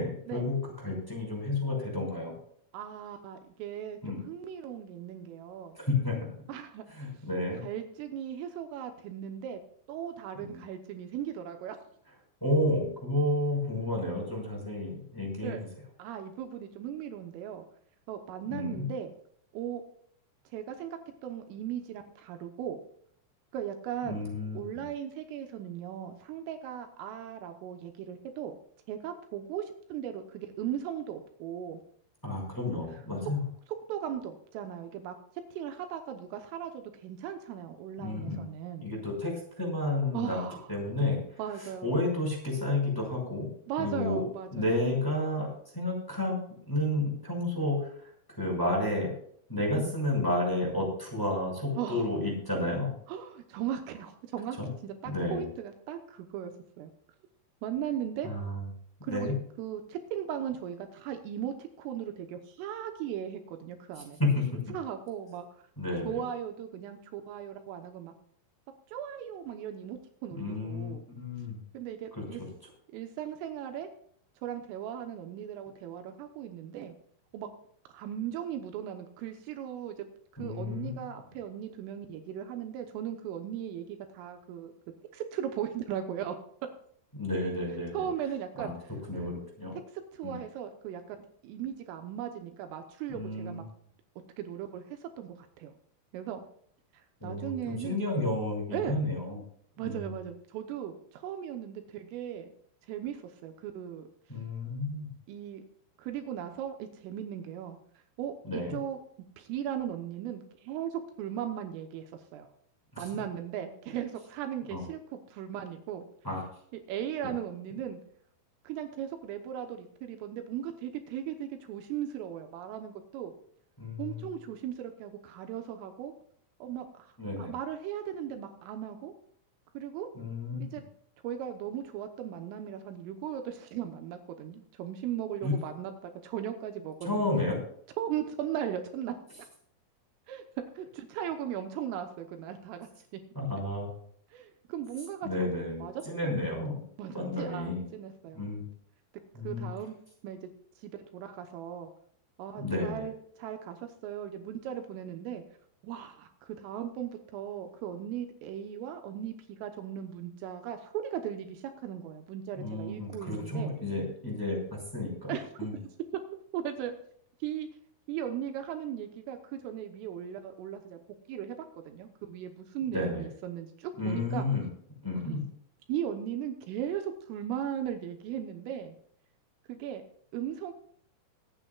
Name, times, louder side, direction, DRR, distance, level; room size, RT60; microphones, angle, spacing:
voice 1, 0.0-2.3 4.0-4.3 5.7-6.3 6.9-7.6 10.4-10.6 12.4-15.6 18.5-18.8 24.0-24.6 32.2-33.4 38.0-38.4 38.8-40.4 40.7-43.5 43.8-44.2 44.5-45.5 45.7-46.4 46.7-49.1 49.5-52.9 54.6-54.7 55.0-55.4 58.2-58.6 59.1-59.3 64.2-64.4 65.8-66.2 70.4-71.6 72.2-72.5 80.4-80.9 87.1-88.0 88.6-88.7 89.1-89.7 90.2-90.4 93.1-93.6 97.2-99.4 99.8-100.1 104.3-105.1 108.4-108.7 112.9-113.1 114.7-114.8 116.2-116.4 123.8-124.2 127.2-127.5 130.1-130.8 135.4-135.5 137.0-137.5 143.3-143.9 145.2-146.7 147.1-147.8 148.3-148.7 149.3-149.7 152.6-153.0 162.6-165.8 172.9-173.2 174.0-174.6 175.0-175.4, left 2 dB, 5° left, -1 dB, 4.8 m, -31 dB
voice 2, 2.7-5.8 6.5-7.2 7.6-9.6 9.9-11.8 15.4-15.6 16.0-17.7 18.1-19.1 19.5-19.8 20.5-22.8 23.5-28.6 28.9-31.8 33.9-35.2 35.5-38.9 40.1-40.7 41.4-41.9 43.7-44.7 49.7-49.8 51.8-52.1 53.1-54.6 54.8-56.5 56.8-56.9 57.6-58.3 59.1-64.2 64.7-65.5 66.1-68.1 68.9-71.0 71.7-72.4 72.9-73.9 74.4-77.0 77.3-77.5 77.9-80.1 80.4-84.7 85.1-86.4 87.9-88.7 89.1-89.3 89.7-91.2 91.4-93.6 94.4-95.7 96.1-96.4 96.9-98.0 98.7-99.0 99.8-102.5 102.9-104.1 105.3-105.6 106.0-107.8 108.2-109.0 109.4-112.1 112.3-112.5 113.0-116.0 116.9-118.0 118.6-123.3 124.0-126.1 126.6-129.1 129.7-130.1 130.6-130.8 131.2-137.5 138.0-139.1 140.3-140.4 140.8-143.2 144.3-145.5 145.8-146.5 147.0-148.4 149.4-150.0 150.2-150.5 150.8-151.9 152.4-153.1 153.4-155.4 155.8-163.7 165.3-165.7 166.1-166.2 166.5-166.9 167.4-167.7 168.1-171.0 171.3-171.6 171.9-174.4 175.3-175.5 175.9-179.0 179.7-180.0 180.3-180.7, right 10 dB, 80° right, 6 dB, 3.4 m, -37 dB
25.0 x 8.9 x 2.3 m, 0.63 s
omnidirectional pair, 6.0 m